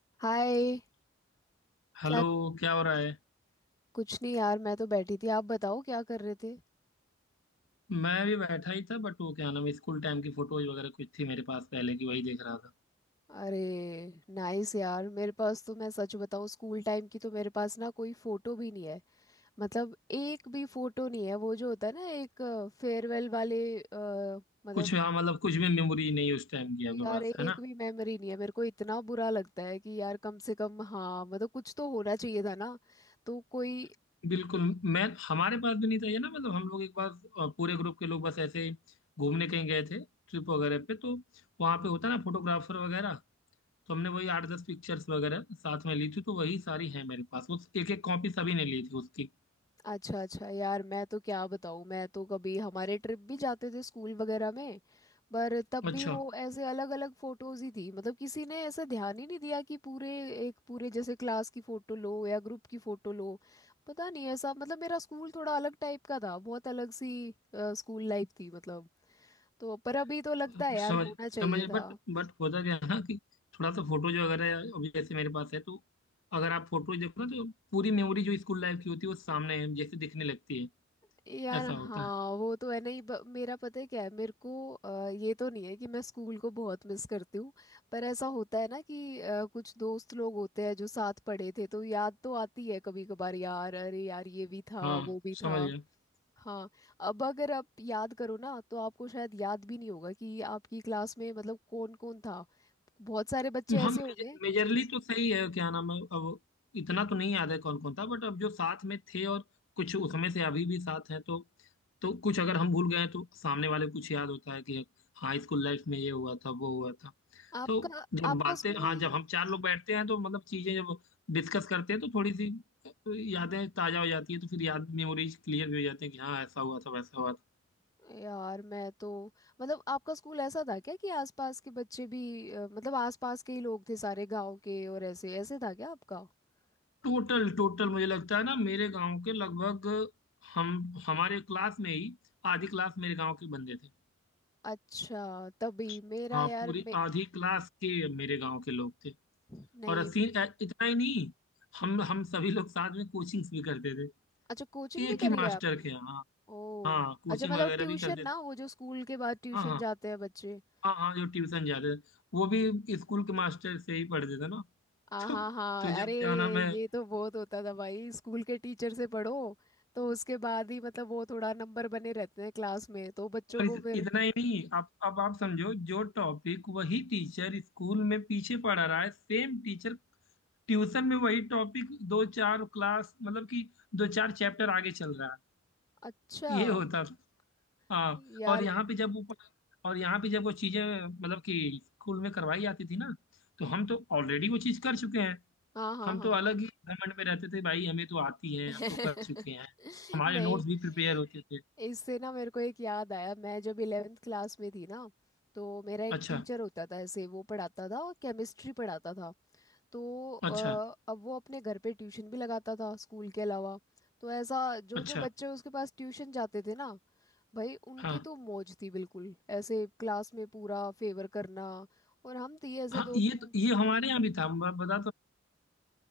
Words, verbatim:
हाय। क्या? हेलो। क्या हो रहा है? कुछ नहीं यार, मैं तो बैठी थी। आप बताओ क्या कर रहे थे? मैं भी बैठा ही था, बट वो क्या नाम है, स्कूल टाइम की फोटोज वगैरह कुछ थी मेरे पास पहले की, वही देख रहा था। अरे नाइस यार, मेरे पास तो, मैं सच बताऊं, स्कूल टाइम की तो मेरे पास ना कोई फोटो भी नहीं है। मतलब एक भी फोटो नहीं है। वो जो होता है ना, एक फेयरवेल वाले अ, कुछ, मतलब। हाँ, मतलब कुछ भी मेमोरी नहीं उस टाइम की आपके यार पास, है एक ना? भी मेमोरी नहीं है। मेरे को इतना बुरा लगता है कि यार कम से कम, हाँ मतलब कुछ तो होना चाहिए था ना। तो कोई। बिल्कुल। मैं हमारे पास भी नहीं था ये ना, मतलब हम लोग एक बार अ, पूरे ग्रुप के लोग बस ऐसे ही घूमने कहीं गए थे, ट्रिप वगैरह पे। तो वहाँ पे होता ना फोटोग्राफर वगैरह, तो हमने वही आठ दस पिक्चर्स वगैरह साथ में ली थी, तो वही सारी है मेरे पास। उस एक एक कॉपी सभी ने ली थी उसकी। अच्छा अच्छा यार, मैं तो क्या बताऊँ, मैं तो कभी हमारे ट्रिप भी जाते थे स्कूल वगैरह में। पर तब भी अच्छा। वो ऐसे अलग अलग फोटोज ही थी। मतलब किसी ने ऐसा ध्यान ही नहीं दिया कि पूरे, एक पूरे जैसे क्लास की फोटो लो या ग्रुप की फोटो लो। पता नहीं ऐसा, मतलब मेरा स्कूल थोड़ा अलग टाइप का था, बहुत अलग सी अ, स्कूल लाइफ थी मतलब। तो पर अभी तो लगता है यार समझ होना समझ चाहिए था। बट बट होता क्या है ना कि थोड़ा सा फोटो जो वगैरह अभी जैसे मेरे पास है, तो अगर आप फोटो देखो ना, तो पूरी मेमोरी जो स्कूल लाइफ की होती है वो सामने है, जैसे दिखने लगती है। यार ऐसा होता है। हाँ, वो तो है नहीं। ब, मेरा पता है क्या है, मेरे को अ, ये तो नहीं है कि मैं स्कूल को बहुत मिस करती हूँ। पर ऐसा होता है ना कि अ, कुछ दोस्त लोग होते हैं जो साथ पढ़े थे, तो याद तो आती है कभी कभार यार, अरे यार ये भी था हाँ, वो भी समझ था। गया। हाँ। अब अगर आप याद करो ना, तो आपको शायद याद भी नहीं होगा कि आपकी क्लास में मतलब कौन कौन था। बहुत सारे बच्चे हम ऐसे होंगे। मेजरली तो सही है, क्या नाम है, अब इतना तो नहीं याद है कौन कौन था, बट अब जो साथ में थे और कुछ उसमें से अभी भी साथ हैं, तो तो कुछ अगर हम भूल गए तो सामने वाले कुछ याद होता है कि हाँ, स्कूल लाइफ में ये हुआ था वो हुआ था। तो आपका जब आपका बातें, हाँ, स्कूल। जब हम चार लोग बैठते हैं तो मतलब चीजें जब डिस्कस करते हैं तो थोड़ी सी यादें ताजा हो जाती है, तो फिर याद मेमोरीज क्लियर भी हो जाते हैं कि हाँ, ऐसा हुआ था वैसा हुआ था। यार मैं तो, मतलब आपका स्कूल ऐसा था क्या कि आसपास के बच्चे भी अ, मतलब आसपास के ही लोग थे सारे गांव के, और ऐसे ऐसे था क्या आपका? टोटल टोटल मुझे लगता है ना, मेरे गांव के लगभग, हम हमारे क्लास में ही आधी क्लास मेरे गांव के बंदे थे। अच्छा, तभी मेरा हाँ, यार पूरी में। आधी क्लास के मेरे गांव के लोग थे। और नहीं। अस्सी इतना ही नहीं, हम हम सभी लोग साथ में कोचिंग्स भी करते थे, अच्छा, कोचिंग भी एक ही करी है आप? मास्टर के यहाँ। ओ। हाँ, अच्छा, कोचिंग मतलब वगैरह भी ट्यूशन करते ना, थे। वो जो स्कूल के बाद हाँ ट्यूशन हाँ। जाते हैं बच्चे। हाँ हाँ, जो ट्यूशन जाते थे वो भी स्कूल के मास्टर से ही पढ़ते थे ना। हाँ तो, हाँ तो हाँ, अरे जब क्या नाम है, ये तो बहुत होता था भाई, स्कूल के टीचर से पढ़ो तो उसके बाद ही मतलब वो थोड़ा नंबर बने रहते हैं क्लास में, तो बच्चों और को इत, फिर। इतना ही नहीं, आप अब आप समझो, जो टॉपिक वही टीचर स्कूल में पीछे पढ़ा रहा है, सेम टीचर ट्यूशन में वही टॉपिक दो चार क्लास, मतलब कि दो चार चैप्टर आगे चल रहा है। अच्छा। ये होता था। हाँ। और यार। यहाँ पे जब वो और यहाँ पे जब वो चीजें मतलब कि स्कूल में करवाई जाती थी ना, तो हम तो ऑलरेडी वो चीज कर चुके हैं। हाँ हाँ हम तो हाँ। अलग ही घमंड में रहते थे, भाई हमें तो आती है, हम तो कर चुके हैं। हमारे नहीं, नोट्स भी प्रिपेयर होते थे। इससे ना मेरे को एक याद आया। मैं जब इलेवेंथ क्लास में थी ना, तो मेरा एक अच्छा टीचर होता था ऐसे, वो पढ़ाता था और केमिस्ट्री पढ़ाता था। तो अच्छा अ, अब वो अपने घर पे ट्यूशन भी लगाता था स्कूल के अलावा। तो ऐसा जो जो अच्छा। बच्चे उसके पास ट्यूशन जाते थे ना, भाई उनकी हाँ तो मौज थी बिल्कुल, ऐसे क्लास में पूरा फेवर करना। और हम थे ऐसे हाँ, दो ये तो तीन। ये हमारे यहाँ भी था, मैं बता तो।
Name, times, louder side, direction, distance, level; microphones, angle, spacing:
voice 1, 0.2-0.8 2.1-2.2 3.9-6.6 13.3-19.0 19.6-24.9 26.9-33.9 49.8-54.8 55.3-68.9 69.2-69.3 69.6-72.0 81.3-95.7 96.4-102.4 103.0-104.4 117.5-119.1 128.0-129.3 129.6-136.3 144.6-147.0 149.5-150.1 154.5-155.6 156.5-157.0 157.3-160.6 165.1-169.5 169.9-174.0 186.0-186.8 188.1-188.7 195.7-196.4 198.7-199.4 199.8-200.6 201.8-205.1 205.5-209.3 209.9-213.8 214.2-217.0 217.5-221.9 222.2-223.2, left 1 dB, 20° left, 0.9 m, -37 dB
voice 2, 1.9-3.2 7.9-12.6 24.7-27.6 34.2-38.8 39.2-41.2 41.6-43.2 43.9-49.3 55.8-56.2 70.7-71.1 71.4-73.2 73.6-75.8 76.3-80.7 81.5-82.1 94.8-95.1 95.4-95.8 103.7-104.0 104.4-106.4 106.7-109.4 109.8-111.4 112.0-114.8 115.2-121.0 121.3-122.6 123.1-127.4 137.0-140.1 140.4-142.2 142.4-143.8 146.3-149.1 149.9-151.3 151.7-154.1 155.0-156.2 156.8-158.3 159.5-159.8 160.8-162.0 162.3-164.6 165.2-165.4 165.8-166.8 173.6-180.0 180.7-185.4 186.5-187.2 187.9-188.2 188.5-189.3 189.8-193.2 193.6-195.4 196.0-199.1 199.5-199.7 200.1-201.6 206.1-206.4 210.4-210.8 214.9-215.3 218.0-218.3 222.9-225.1, left 4 dB, 85° left, 0.9 m, -32 dB
head